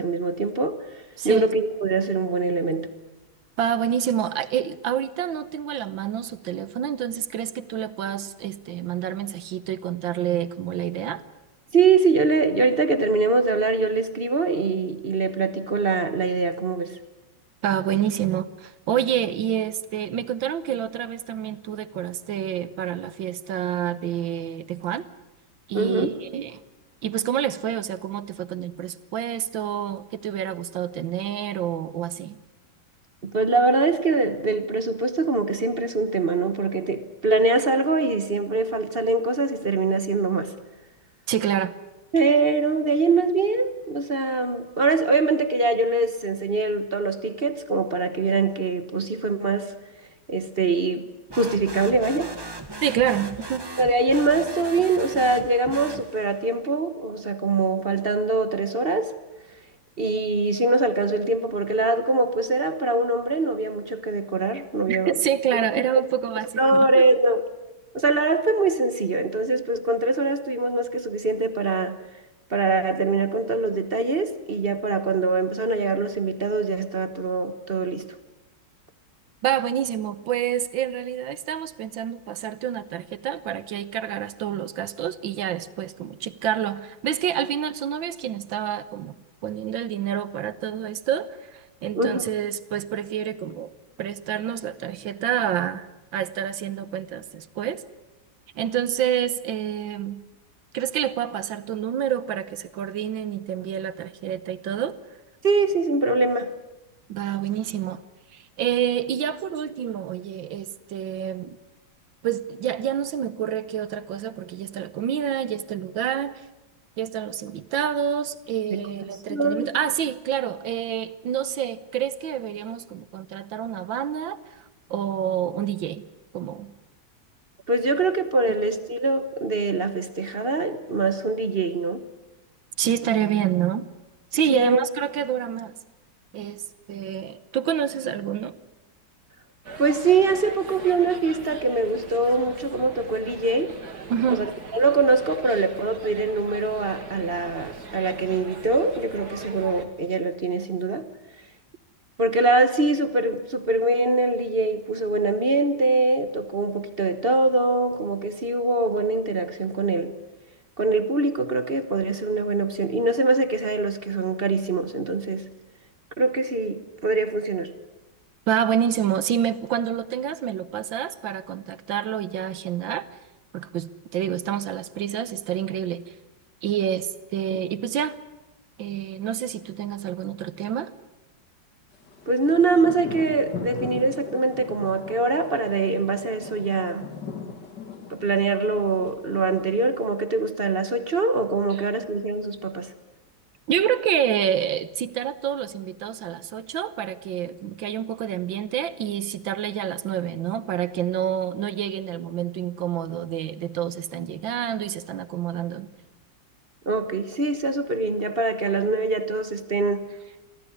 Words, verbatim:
al mismo tiempo, yo creo Sí, que podría ser un buen elemento. va buenísimo. A- eh, ahorita no tengo a la mano su teléfono, entonces ¿crees que tú le puedas este, mandar mensajito y contarle como la idea? Sí, sí, yo le, yo ahorita que terminemos de hablar, yo le escribo y, y le platico la, la idea, ¿cómo ves? Ah, buenísimo. Oye, y este, me contaron que la otra vez también tú decoraste para la fiesta de, de Juan. Ujú. Y, y pues, ¿cómo les fue? O sea, ¿cómo te fue con el presupuesto? ¿Qué te hubiera gustado tener o, o así? Pues la verdad es que de- del presupuesto como que siempre es un tema, ¿no? Porque te planeas algo y siempre fal- salen cosas y termina siendo más. Sí, claro. Pero de ahí en más bien, o sea, ahora es, obviamente que ya yo les enseñé el- todos los tickets como para que vieran que pues sí fue más, este, y justificable, vaya. Sí, claro. Ujú. Pero de ahí en más todo bien, o sea, llegamos súper a tiempo, o sea, como faltando tres horas y sí nos alcanzó el tiempo porque la verdad como pues era para un hombre, no había mucho que decorar, no había Sí, claro, era un poco básico. flores, no. O sea, la verdad fue muy sencillo. Entonces, pues con tres horas tuvimos más que suficiente para, para terminar con todos los detalles y ya para cuando empezaron a llegar los invitados ya estaba todo, todo listo. Va, buenísimo. Pues en realidad estábamos pensando pasarte una tarjeta para que ahí cargaras todos los gastos y ya después como checarlo. ¿Ves que al final su novia es quien estaba como poniendo el dinero para todo esto? Ujú. Entonces, pues prefiere como prestarnos la tarjeta a, a estar haciendo cuentas después. Entonces, eh, ¿crees que le pueda pasar tu número para que se coordinen y te envíe la tarjeta y todo? Sí, sí, sin problema. Va, buenísimo. Eh, y ya por último, oye, este, pues ya, ya no se me ocurre qué otra cosa, porque ya está la comida, ya está el lugar, ya están los invitados, eh, el Decoración. entretenimiento. Ah, sí, claro. Eh, no sé, ¿crees que deberíamos como contratar una banda o un D J? Como, Pues yo creo que por el estilo de la festejada, más un D J, ¿no? sí, estaría bien, ¿no? Sí, y Sí. además creo que dura más. Este, ¿tú conoces alguno? Pues sí, hace poco fui a una fiesta que me gustó mucho cómo tocó el D J. O sea, Ujú. no lo conozco, pero le puedo pedir el número a, a la, a la que me invitó. Yo creo que seguro ella lo tiene sin duda. Porque la verdad sí, súper, súper bien el D J, puso buen ambiente, tocó un poquito de todo, como que sí hubo buena interacción con el, con el público, creo que podría ser una buena opción. Y no se me hace que sea de los que son carísimos, entonces creo que sí podría funcionar. Va, buenísimo. Sí, me, cuando lo tengas me lo pasas para contactarlo y ya agendar, porque pues te digo, estamos a las prisas, estaría increíble. Y este, y pues ya, eh, no sé si tú tengas algún otro tema. Pues no, nada más hay que definir exactamente como a qué hora para de, en base a eso ya planear lo, lo anterior, como que te gusta a las ocho o como que horas que dijeron sus papás. Yo creo que citar a todos los invitados a las ocho para que, como que haya un poco de ambiente y citarle ya a las nueve, ¿no? Para que no, no llegue en el momento incómodo de, de todos están llegando y se están acomodando. Ok, sí, está súper bien, ya para que a las nueve ya todos estén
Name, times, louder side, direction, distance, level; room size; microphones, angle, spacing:
voice 1, 0.0-2.9 11.7-17.0 25.7-26.1 33.2-40.5 42.1-49.7 50.3-51.1 51.4-52.3 53.8-59.1 60.0-65.2 66.6-67.4 67.9-72.0 72.5-78.1 91.9-92.3 105.4-106.5 118.7-118.8 119.3-119.7 127.7-132.0 134.5-134.8 139.8-143.8 144.3-151.1 152.2-160.1 160.8-165.5 166.2-167.7 177.5-177.6 182.3-187.1 188.1-192.9 206.9-210.1, right 3 dB, 35° right, 1.2 m, -23 dB
voice 2, 3.6-11.2 17.6-25.0 25.7-26.6 27.0-32.4 41.3-41.8 52.8-53.6 64.9-66.5 66.7-66.9 79.4-89.1 89.4-93.7 94.0-95.9 96.1-97.8 98.6-100.2 100.7-105.0 107.1-108.0 108.3-111.6 112.2-116.4 117.0-124.4 124.9-126.0 126.3-126.7 132.8-133.9 134.3-135.7 136.3-136.6 136.9-138.5 144.1-144.5 168.5-173.1 173.5-176.0 176.6-178.2 178.8-180.9 193.7-205.9, right 10 dB, 75° right, 1.7 m, -27 dB
sound 1, 51.3-56.5, right 2 dB, 15° right, 0.8 m, -38 dB
sound 2, 139.6-149.8, right 4 dB, 55° right, 2.5 m, -41 dB
sound 3, 182.0-190.0, left 4 dB, 60° left, 2.5 m, -39 dB
24.0 x 15.5 x 9.8 m
omnidirectional pair, 2.1 m